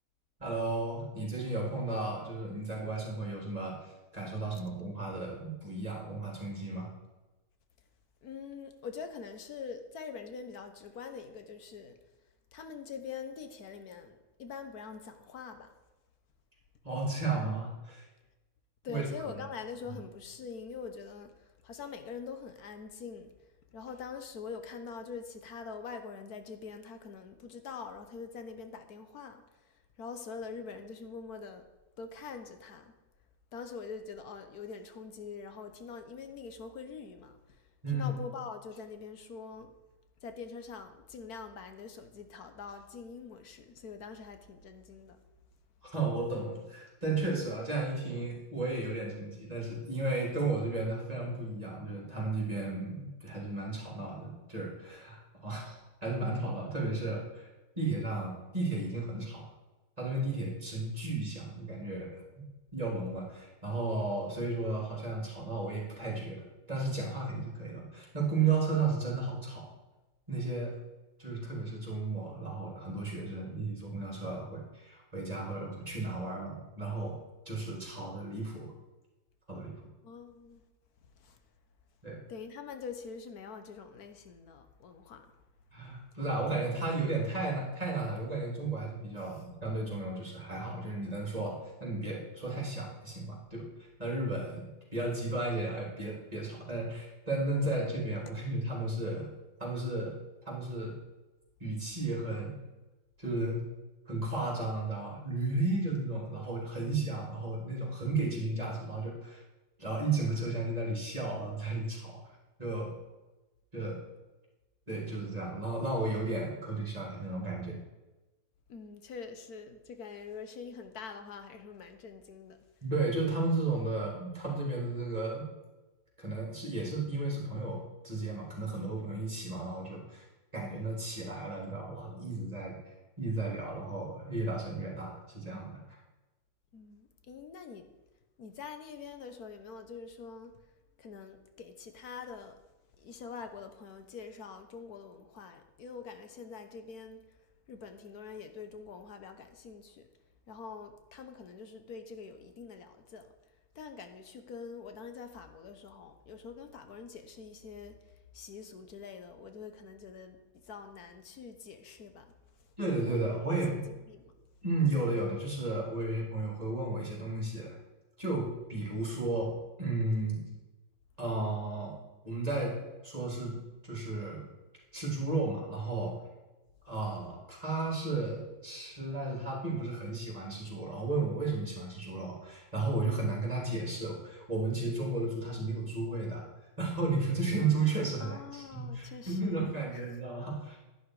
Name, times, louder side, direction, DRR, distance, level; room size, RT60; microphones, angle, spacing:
voice 1, 0.4-6.9 16.8-18.0 18.9-19.0 19.3-19.4 19.9-20.0 37.8-38.1 45.8-57.5 57.8-59.5 60.0-66.4 66.7-69.7 70.3-70.8 71.2-77.2 77.5-78.7 79.5-79.7 82.0-82.2 85.7-93.6 94.0-99.3 99.6-100.2 100.5-101.0 101.6-102.5 103.2-103.6 104.1-109.4 109.8-112.2 112.6-113.0 113.7-114.0 114.9-117.8 122.8-125.5 126.2-130.2 130.5-132.8 133.2-135.8 162.8-163.8 164.6-167.8 168.2-170.5 171.2-172.0 172.2-172.8 173.0-173.6 173.8-174.5 174.9-176.2 176.8-186.5 186.8-190.8, right 3 dB, 25° right, -2 dB, 3.6 m, -34 dB
voice 2, 8.2-11.9 12.5-15.7 18.8-21.3 21.6-23.3 23.7-29.4 30.0-31.6 32.0-32.9 33.5-37.4 37.9-39.7 40.2-45.2 80.0-80.6 81.2-81.4 82.3-85.3 118.7-122.6 136.7-137.9 138.4-140.5 141.0-142.6 143.0-147.2 147.7-150.0 150.5-153.3 153.7-157.9 158.3-160.4 160.7-162.2 163.1-163.6 164.1-164.3 188.2-189.7 189.9-190.2, left 5 dB, 90° left, 8 dB, 1.6 m, -44 dB
11.0 x 11.0 x 4.8 m, 1.1 s
omnidirectional pair, 1.6 m